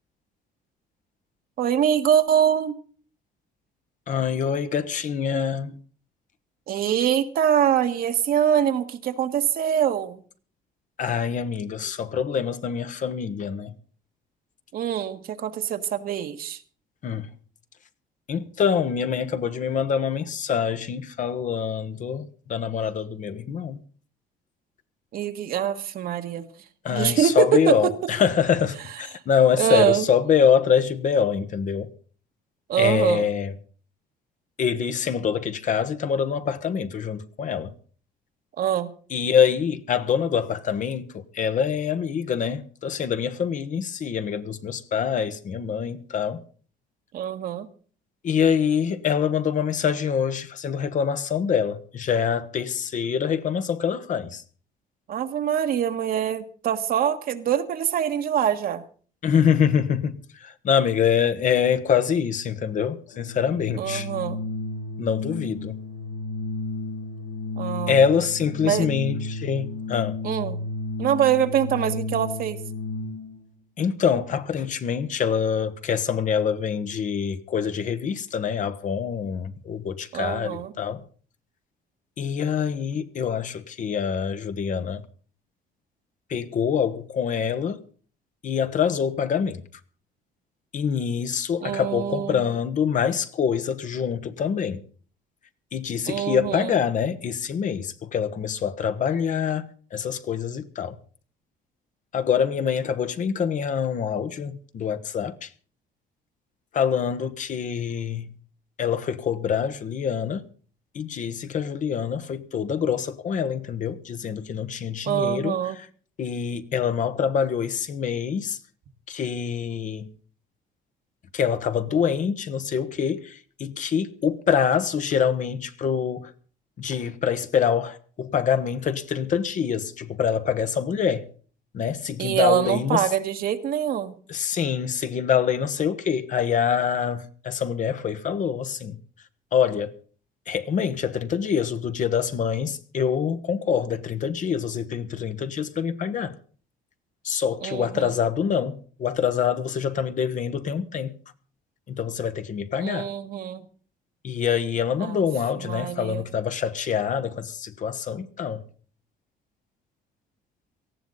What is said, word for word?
Oi, amigo. Ai, oi, gatinha. Eita, e esse ânimo, o que que aconteceu? Ai, amiga, só problemas na minha família, né? Hum, o que aconteceu dessa vez? Hum. Então, minha mãe acabou de me mandar uma mensagem falando da namorada do meu irmão. E, o que- Aff, Maria. Ai, só B O. Não, é sério, Ah, só B O atrás de B O, entendeu? Aham. É, ele se mudou daqui de casa e tá morando num apartamento junto com ela. Ah, E aí, a dona do apartamento, ela é amiga, né? Assim, da minha família em si, amiga dos meus pais, minha mãe e tal. Aham. E aí ela mandou uma mensagem hoje fazendo reclamação dela. Já é a terceira reclamação que ela faz. Ave Maria, a mulher tá só que doida pra eles saírem de lá já. Não, amiga, é, é quase isso, entendeu? Sinceramente, Aham. não duvido. Ah, Ela mas, simplesmente. Ah, hum. Não, eu ia perguntar mais o que que ela fez. então, aparentemente, ela. Porque essa mulher ela vende coisa de revista, né? Avon, o Boticário e Aham. tal. E aí eu acho que a Juliana pegou algo com ela e atrasou o pagamento. E nisso acabou Hum, comprando mais coisa junto também. E disse que ia uhum. pagar, né, esse mês, porque ela começou a trabalhar, essas coisas e tal. Agora minha mãe acabou de me encaminhar um áudio do WhatsApp falando que ela foi cobrar a Juliana e disse que a Juliana foi toda grossa com ela, entendeu? Dizendo que não tinha dinheiro Aham. e ela mal trabalhou esse mês, que que ela estava doente, não sei o quê, e que o prazo geralmente pro de para esperar o, o pagamento é de trinta dias, tipo, para ela pagar essa mulher, né? E Seguindo a ela não lei, não, paga de jeito nenhum. sim, seguindo a lei, não sei o quê. Aí a, essa mulher foi e falou assim: Olha, realmente é trinta dias. O do Dia das Mães, eu concordo, é trinta dias. Você tem trinta dias para me pagar. Só que o Uhum. atrasado não. O atrasado você já está me devendo tem um tempo. Então você vai ter que me pagar. Uhum. E aí ela mandou um Aff, áudio, né, falando Maria. que estava chateada com essa situação e tal.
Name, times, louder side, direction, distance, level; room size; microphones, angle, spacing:
voice 1, 1.6-2.7 6.7-10.2 14.7-16.6 25.1-26.4 26.9-28.1 29.6-30.1 32.7-33.2 38.6-38.9 47.1-47.7 55.1-58.8 63.8-64.4 67.6-68.0 68.6-68.9 70.2-70.6 71.0-72.6 80.1-80.7 91.6-92.4 96.1-96.8 115.0-115.8 132.2-134.2 147.6-148.1 152.8-153.6 155.0-155.2 155.6-156.3, right 9 dB, 60° right, 1.5 m, -24 dB
voice 2, 4.1-5.7 11.0-13.7 17.0-17.3 18.3-23.8 26.8-31.9 32.8-33.5 34.6-37.7 39.1-46.4 48.2-54.4 59.2-64.1 65.0-65.8 67.9-70.2 73.8-81.0 82.2-85.0 86.3-87.8 88.4-89.6 90.7-94.8 95.7-101.0 102.1-105.5 106.7-108.3 108.8-110.4 110.9-115.6 116.2-118.6 119.1-120.1 121.3-126.3 126.8-131.3 131.7-133.1 134.3-139.0 139.5-139.9 140.5-146.4 147.2-151.2 151.9-153.1 154.2-158.6, left 7 dB, 50° left, 1.3 m, -25 dB
Organ, 63.1-73.4, left 2 dB, 75° left, 6.8 m, -32 dB
18.5 x 14.5 x 4.0 m
cardioid pair, 110°, 17 cm